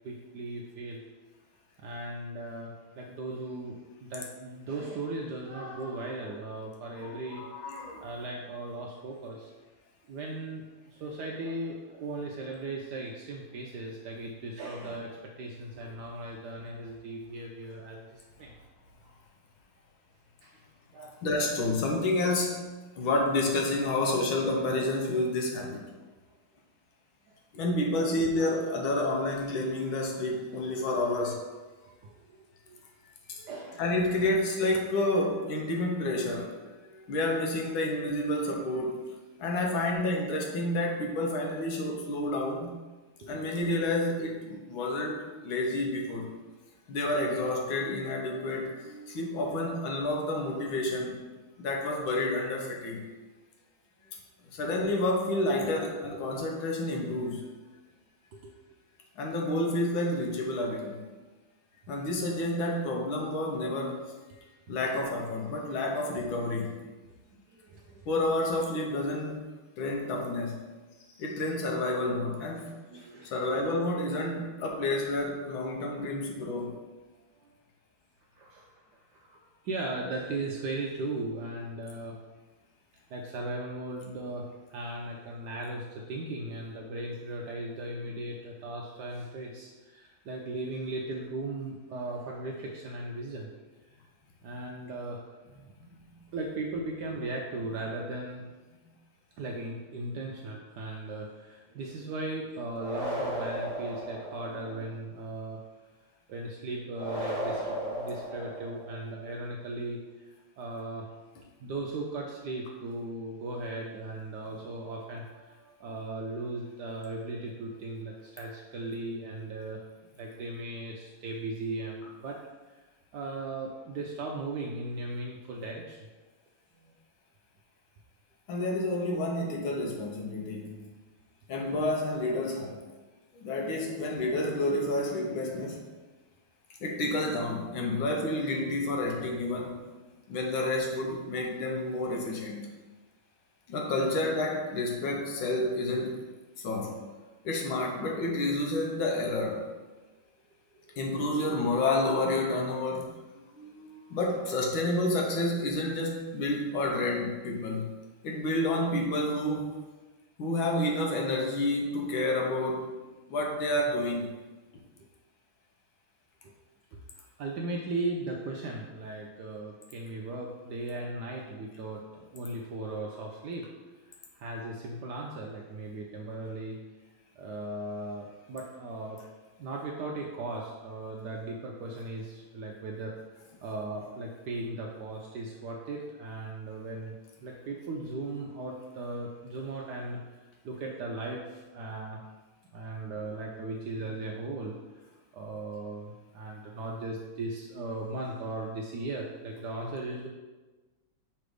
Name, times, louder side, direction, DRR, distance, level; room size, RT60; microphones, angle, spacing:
voice 1, 0.0-1.0 1.8-7.4 8.0-9.5 10.1-18.5 19.0-19.1 20.4-20.6 20.9-21.2 27.3-27.4 28.0-28.6 32.0-32.8 33.4-33.9 43.2-43.4 58.3-58.5 67.3-68.1 72.9-73.4 78.4-82.2 83.1-93.5 94.4-95.3 96.3-98.5 99.4-105.6 106.3-110.0 110.6-111.1 111.6-119.8 120.1-122.4 123.1-126.1 126.8-126.9 150.8-151.2 166.4-166.5 166.9-167.0 167.4-173.7 174.1-176.8 177.4-179.2 179.6-183.1 183.6-192.2 192.7-194.8 195.0-200.3, right 2 dB, 70° right, -1 dB, 1.0 m, -37 dB
voice 2, 7.0-8.1 21.2-22.6 23.0-25.8 27.5-31.4 33.3-33.4 33.8-36.6 36.8-39.0 39.4-42.7 43.3-46.3 46.9-51.2 51.6-53.0 54.5-57.4 59.2-61.0 61.9-64.0 64.7-66.8 68.1-69.5 69.8-70.6 71.2-72.9 73.3-76.7 104.6-104.7 128.5-130.8 131.5-132.8 133.3-135.8 136.8-139.8 140.3-142.7 143.7-146.2 146.6-146.9 147.4-149.6 151.0-157.9 158.2-159.8 160.4-162.9 163.3-164.3, left 1 dB, 75° left, 1 dB, 1.6 m, -29 dB
sound 1, 102.8-104.8 106.9-109.0, right 1 dB, 30° left, 0.7 m, -35 dB
5.9 x 3.3 x 5.0 m, 1.2 s
omnidirectional pair, 2.3 m